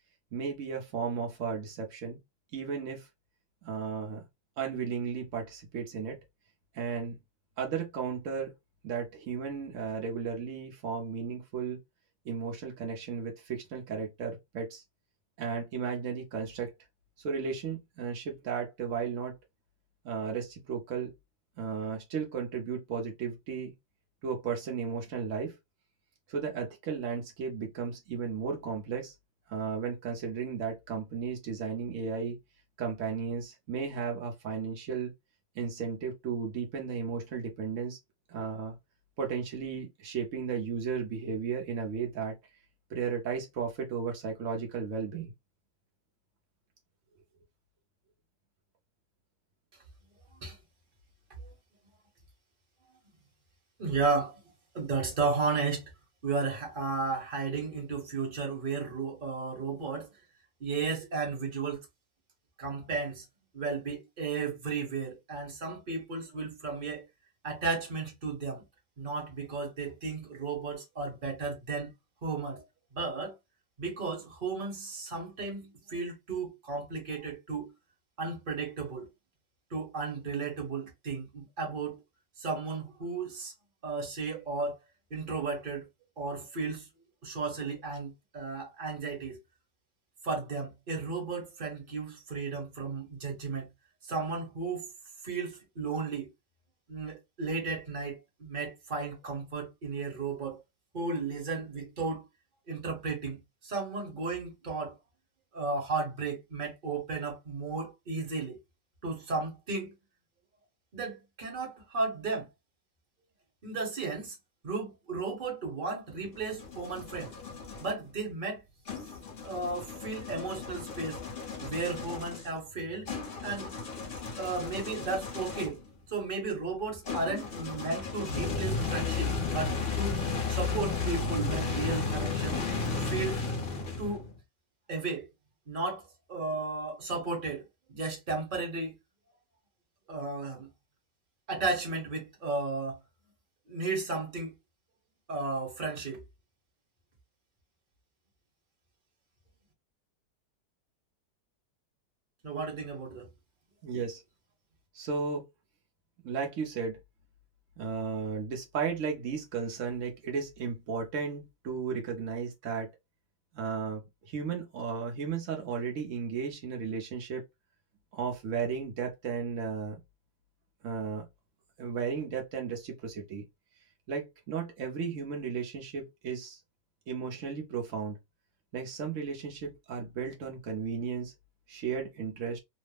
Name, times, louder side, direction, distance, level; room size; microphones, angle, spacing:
voice 1, 0.3-2.2 2.5-3.1 3.6-4.2 4.6-6.2 6.7-7.2 7.6-8.5 8.8-11.8 12.2-14.8 15.4-16.7 17.2-19.4 20.0-21.1 21.6-23.7 24.2-25.5 26.3-29.1 29.5-32.4 32.8-35.1 35.5-38.0 38.3-38.8 39.2-42.4 42.9-45.3 153.8-154.2 154.9-155.4 156.2-157.0 157.8-162.9 163.5-167.4 168.1-170.0 170.8-171.3 171.8-173.4 174.1-176.6 177.1-178.2 178.7-181.3 181.7-182.6, right 6 dB, 60° right, 0.8 m, -34 dB
voice 2, 53.8-54.4 54.7-55.9 56.2-60.1 60.6-61.8 62.6-63.2 63.5-67.0 67.4-68.6 69.0-71.9 72.2-72.6 72.9-73.3 73.8-77.7 78.2-79.1 79.7-82.0 82.4-83.5 83.8-84.8 85.1-85.8 86.2-86.9 87.2-89.4 90.2-93.7 94.0-94.9 95.2-96.3 96.9-100.6 100.9-102.2 102.7-105.0 105.5-108.6 109.0-109.9 110.9-112.5 113.6-114.3 114.6-117.3 117.8-118.6 119.4-121.2 121.6-123.1 123.4-123.7 124.4-125.8 126.1-132.6 133.1-133.5 134.0-134.3 134.9-135.3 135.7-138.9 140.1-140.7 141.5-143.0 143.7-144.5 145.3-146.2 152.4-153.3, right 4 dB, 30° right, 1.1 m, -34 dB
sound 1, 116.1-117.9 118.9-125.9 127.0-134.3, left 4 dB, 40° left, 0.9 m, -34 dB
3.1 x 2.0 x 3.2 m
omnidirectional pair, 2.0 m